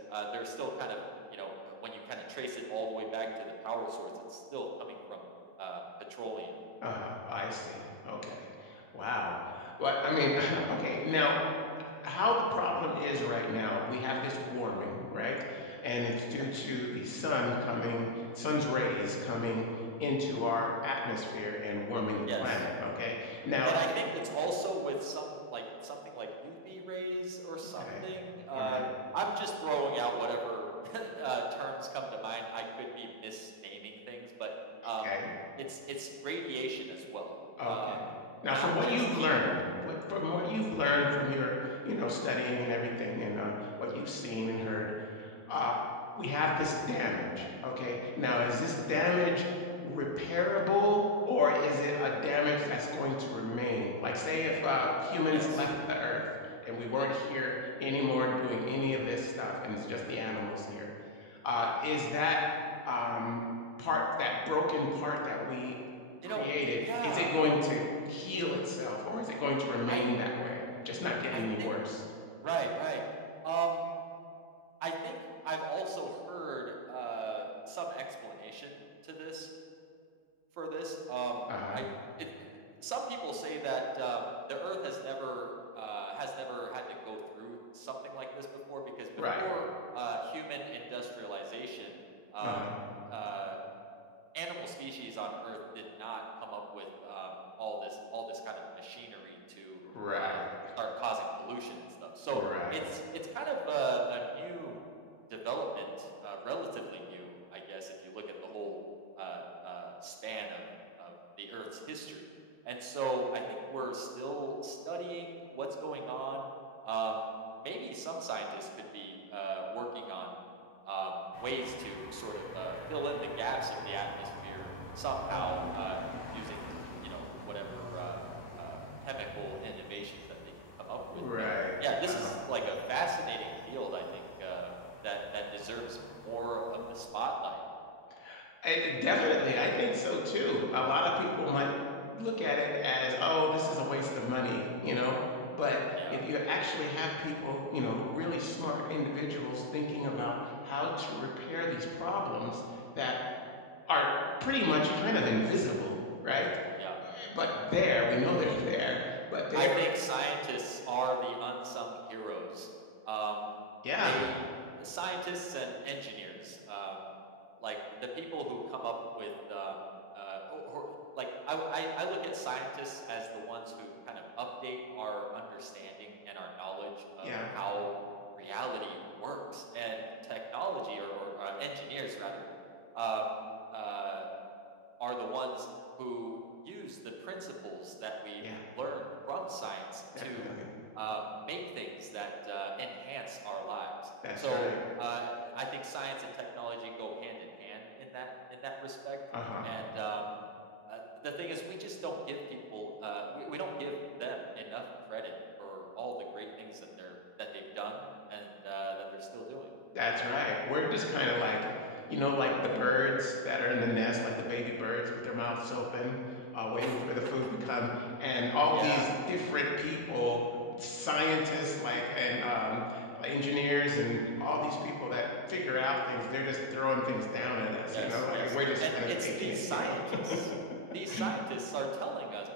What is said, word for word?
uh, there's still kind of, you know, when you kind of trace it all the way back to the power source, it's still coming from uh, petroleum. Uh-huh, I see. Okay. Wow. Well, I mean, okay, now how the problem is right now, we have this warming, right? And it's due to the sun coming, sun's rays coming into our atmosphere and warming the Yes. planet. Okay. Now, And I think it's also with some like something like U V rays or okay. something. All right. Uh, I'm just throwing out whatever uh, terms come to mind. I could be misnaming things, but um, Okay. it's it's radiation as well. Okay. Um, Now, from what it's you've the learned, what- from what you've learned from your, you know, studying and everything, and uh, what you've seen and heard, uh, we have this damage. Okay. Now, is this damage repairable, or is it a damage that's going to remain? Like, say, if uh, humans left yes. the Earth and we weren't here anymore doing any of this stuff, and it's just the animals here, uh, is that um, part, that broken part that we You know, created, is it yeah. going to heal itself, or is it going to I remain that way, just not get I any think worse? right, right. Um, I think I've also heard uh, some explanation to this for this. Um, Uh-huh. I it, some people say that um, the Earth has never uh, has never had to go through something like this before because Right. before uh, human industrialization, Uh-huh. um, uh, animal species on Earth did not come up with um, all this all this kind of machinery to uh, Right. start causing pollution and stuff. So Right. it's it's kind of a, a new development, uh, relatively new, I guess, if you look at the whole uh, uh, span of, of the Earth's history. And so I think we're still studying what's going on. Um, maybe some scientists could be uh, working on um, ways to sort of uh, fill in the gaps of the atmosphere somehow uh, using, you know, whatever uh, uh, chemical innovations that they can come up with. But Right. yeah, this is Uh-huh. like a fascinating field. I think uh, that that deserves more of the spotlight. I, definitely, I think so too. A lot of people might look at it as, oh, this is a waste of money, you know. But Yeah, if you actually have people, you know, really smart individuals thinking about how to repair these problems that are pretty much kind of invisible, right? yeah. But there, we know they're there, but I they're, think scientists are the unsung heroes. Um, yeah, they, scientists and engineers, um, like the people who come up with, um, uh, or, or- like I, I, I look at scientists as the ones who kind of update our understanding and our knowledge of yeah, how reality works, and technology, or, or uh, engineers rather, um, uh, are the ones who use the principles that we've yeah, learned from science to definitely. uh, make things that uh, enhance our lives. That's right. So uh, I think science and technology go hand in hand in that in that respect. Uh-huh. And um, uh, the thing is, we just don't give people uh, we, we don't give them enough credit for all the great things that they're that they've done and uh, that they're still doing. That's right. We're just kind of like, you know, like the birds that are in the nest, like the baby birds with their mouths open, uh, waiting for the food to come. And all these Yeah, different people, scientists, like, and um, engineers, and all these people that figure out things, they're just throwing things down at us, you know, yes, like yes. we're just And kind of it's taking these it. scientists. These scientists are telling us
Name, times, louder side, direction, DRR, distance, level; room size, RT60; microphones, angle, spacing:
voice 1, 0.1-1.0 1.3-5.2 5.6-5.8 6.1-6.6 16.3-16.5 22.3-22.7 23.6-34.5 34.8-35.1 35.6-38.0 38.5-39.3 47.4-47.5 55.3-55.7 61.6-61.7 66.2-66.5 66.8-67.3 69.9-70.0 71.3-71.7 72.4-73.0 73.4-73.8 74.8-75.2 75.4-79.5 80.6-81.9 82.2-89.1 89.4-89.7 89.9-92.0 92.3-92.7 93.0-93.6 94.3-99.8 100.2-100.4 100.8-102.4 102.7-104.8 105.3-108.8 109.2-110.6 111.0-112.3 112.6-116.5 116.8-117.3 117.6-120.3 120.9-124.7 125.0-126.1 126.3-126.7 127.0-128.2 128.6-130.5 130.8-131.5 131.8-134.7 135.0-137.6 146.0-146.2 156.8-157.0 159.5-162.7 163.0-163.6 164.0-164.5 164.8-167.0 167.6-169.8 170.1-177.9 178.4-182.5 182.9-183.3 183.7-184.3 185.0-185.7 186.0-186.4 186.7-188.4 188.7-190.5 190.9-194.0 194.4-199.2 199.6-200.3 200.9-204.8 205.1-209.7 216.8-217.1 218.7-219.0 227.9-230.5 230.9-232.5, right 3 dB, 75° right, 3 dB, 1.4 m, -38 dB
voice 2, 6.8-11.4 11.8-23.7 27.8-28.1 28.5-28.8 35.0-35.3 37.6-38.0 38.4-39.6 39.8-45.8 46.2-49.5 49.8-56.2 56.6-60.9 61.2-62.4 62.8-63.4 63.8-65.7 66.2-72.0 81.5-81.8 89.2-89.4 92.4-92.7 99.8-100.5 102.3-102.8 125.3-125.5 131.1-131.7 132.1-132.2 138.2-141.7 142.1-145.3 145.6-153.2 153.9-154.1 154.4-156.0 156.2-159.8 163.8-164.2 177.2-177.5 188.4-188.6 190.1-190.7 194.2-194.8 199.3-199.7 209.9-220.4 220.7-229.9 230.3-230.4 231.1-231.3, left 2 dB, 65° left, 0 dB, 0.9 m, -32 dB
sound 1, 121.3-137.0, left 2 dB, 85° left, 0.5 m, -47 dB
9.1 x 4.8 x 2.9 m, 2.4 s
omnidirectional pair, 2.1 m